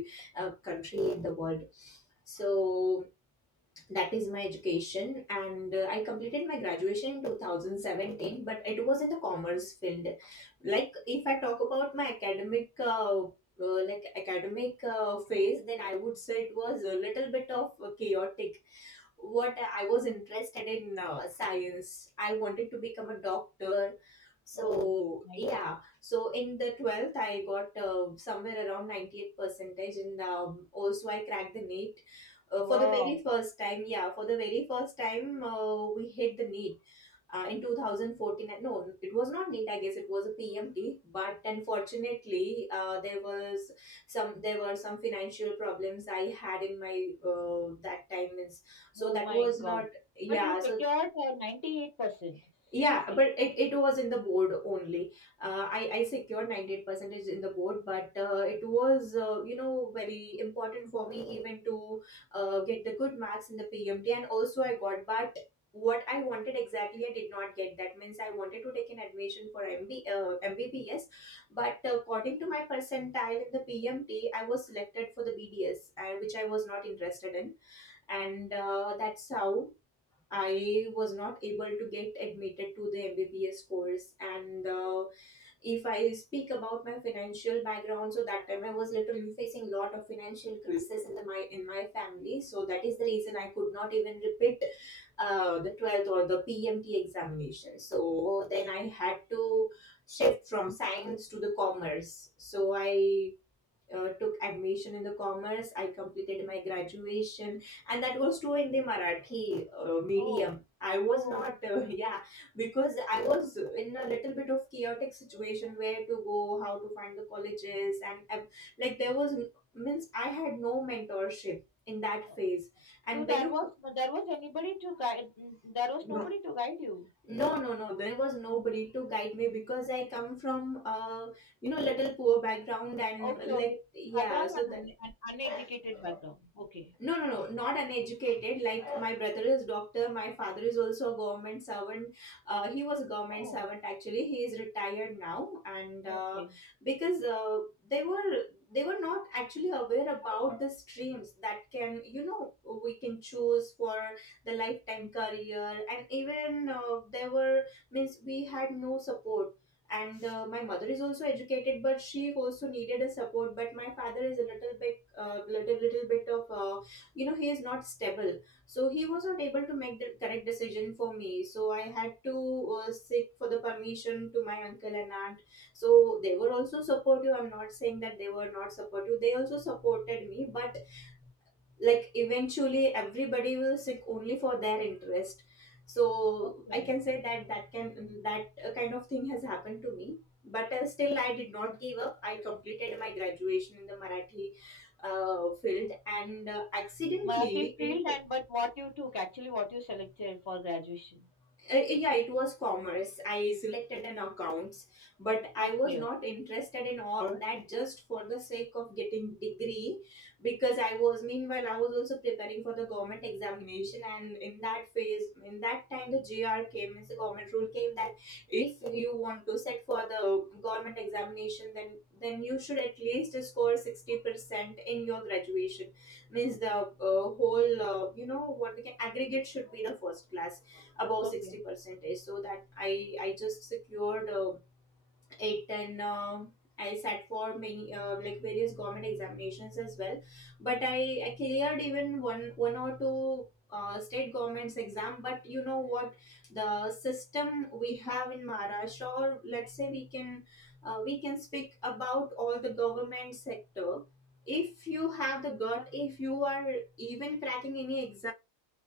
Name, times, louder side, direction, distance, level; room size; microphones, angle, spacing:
voice 1, 0.0-2.0 2.3-3.1 3.8-13.3 13.6-49.9 50.2-50.8 52.7-65.4 65.7-79.7 80.3-103.3 103.9-119.5 119.7-121.6 121.9-123.5 126.0-126.3 127.3-134.8 135.4-135.7 136.0-136.2 137.0-159.5 159.9-181.2 181.8-198.2 201.6-234.6 235.4-236.5 236.8-254.0 254.5-258.3, right 1 dB, 5° left, 0.7 m, -34 dB
voice 2, 24.5-25.0 25.2-25.4 32.6-33.2 48.9-49.8 50.3-52.4 52.8-53.2 110.2-110.4 111.1-111.5 123.1-127.1 133.2-133.6 134.1-136.9 143.3-143.7 146.1-146.6 186.7-186.9 197.2-201.3 205.6-206.1 231.2-231.6, left 3 dB, 60° left, 1.1 m, -35 dB
2.4 x 2.3 x 2.4 m
omnidirectional pair, 1.2 m